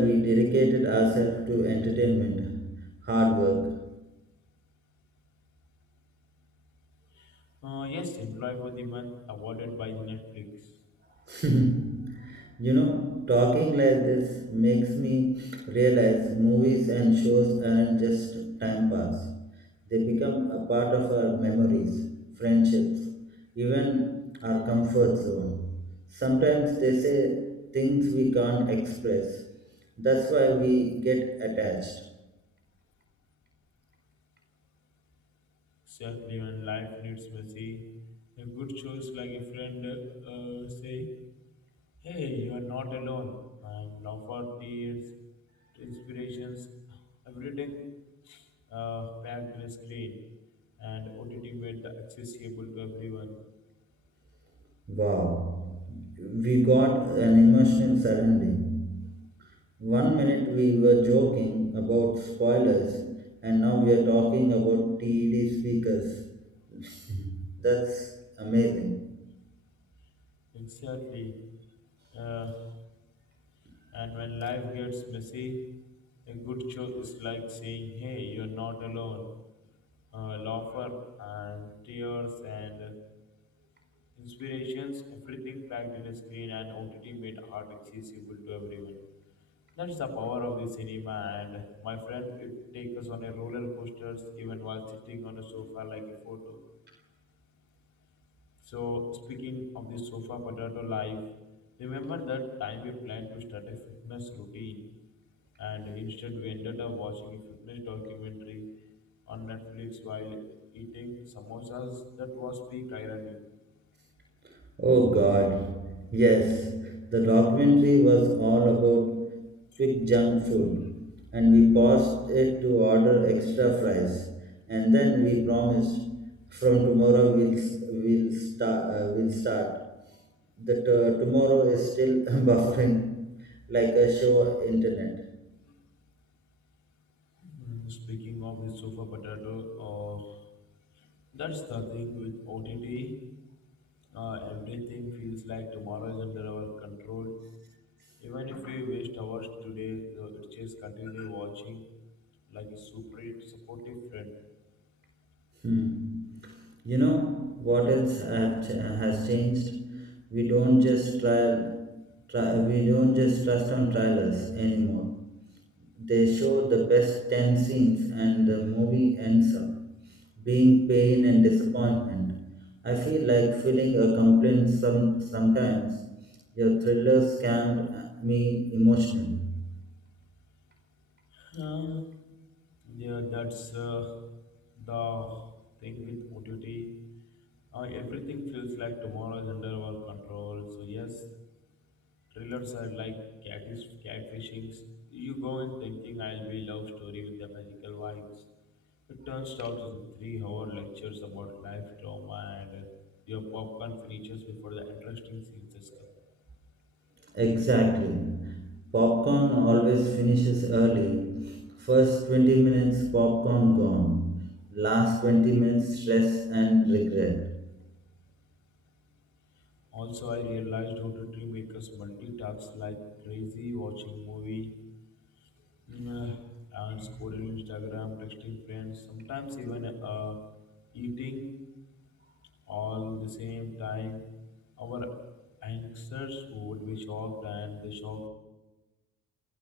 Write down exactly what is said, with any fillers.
We dedicated ourselves to entertainment, hard work. Uh, yes, Employee for the Month awarded by Netflix. You know, talking like this makes me realize movies and shows aren't just time pass. They become a part of our memories, friendships, even our comfort zone. Sometimes they say things we can't express. That's why we get attached. Exactly when life needs mercy, a good shows like a friend uh, say, "Hey, you are not alone," and laugh for tears, inspirations, everything uh, packed in a screen, and O T T made the accessible to everyone. Wow, we got an emotional suddenly. One minute we were joking about spoilers, and now we are talking about T E D speakers. That's amazing. Exactly. Uh, and when life gets messy, a good show is like saying, "Hey, you're not alone." Uh, laughter and tears and inspirations, everything packed in a screen, and O T T made art accessible to everyone. That's the power of the cinema, and my friend, it takes us on a roller coasters even while sitting on a sofa like a photo. So, speaking of the sofa potato life, remember that time we planned to start a fitness routine, and instead we ended up watching a fitness documentary on Netflix while eating samosas. That was peak irony. Oh God, yes, the documentary was all about quick junk food, and we paused it to order extra fries, and then we promised from tomorrow we'll we'll start uh, we'll start. That uh, tomorrow is still buffering like a show internet. Mm, Speaking of the sofa potato, uh, that's the thing with O T T. Uh, everything feels like tomorrow is under our control. Even if we waste hours today, uh, it just continue watching like a super supportive friend. Hmm. You know what else have ch- has changed? We don't just trial, try, we don't just trust on trailers anymore. They show the best ten scenes and the movie ends up being pain and disappointment. I feel like filling a complaint some, sometimes. Your thriller scammed me emotionally. Uh, yeah, that's uh, the thing with O T T. Uh, everything feels like tomorrow is under our control. So yes, thrillers are like catfish, catfishings. You go in thinking I'll be love story with the magical vibes. It turns out it's a three-hour lectures about life trauma and uh, your popcorn finishes before the interesting scenes just come. Exactly. Popcorn always finishes early. First twenty minutes, popcorn gone. Last twenty minutes, stress and regret. Also, I realized how to dream make us multitask like crazy, watching movie, mm, and scrolling Instagram, texting friends, sometimes even uh, eating all the same time. Our answers would be shocked and the shock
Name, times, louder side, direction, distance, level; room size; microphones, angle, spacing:
voice 1, 0.0-3.9 11.3-19.3 19.9-23.1 23.6-25.7 26.1-29.4 30.0-32.0 54.9-59.2 59.8-66.2 66.7-69.1 114.8-119.5 119.8-129.9 130.6-133.1 133.7-135.2 155.6-156.5 156.8-162.0 162.3-165.1 166.0-169.8 170.5-172.4 172.8-176.0 176.6-179.5 207.3-208.6 208.9-217.5, right 1 dB, 35° right, 4.5 m, -24 dB
voice 2, 7.6-10.5 35.9-37.8 38.4-41.1 42.0-43.3 43.6-45.0 45.7-46.6 46.9-47.0 47.2-47.8 48.3-48.4 48.7-50.2 50.8-53.3 70.5-71.3 72.1-72.5 73.9-75.6 76.3-79.2 80.1-82.9 84.2-87.6 87.9-89.0 89.7-96.6 98.7-101.2 101.8-103.7 104.0-104.8 105.6-108.6 109.3-110.4 110.7-113.4 137.4-140.4 141.3-143.1 144.1-147.3 148.2-151.8 152.5-154.3 181.3-182.0 182.8-184.1 184.8-185.4 185.8-186.9 187.7-191.2 192.3-193.1 193.4-194.8 195.1-198.2 199.3-202.8 203.3-205.7 219.9-223.0 223.2-224.7 225.9-230.4 230.9-231.5 232.7-234.2 234.8-235.1 235.6-238.2, left 4 dB, 75° left, 6.9 m, -38 dB
29.0 x 21.0 x 6.0 m
cardioid pair, 90°, 30 cm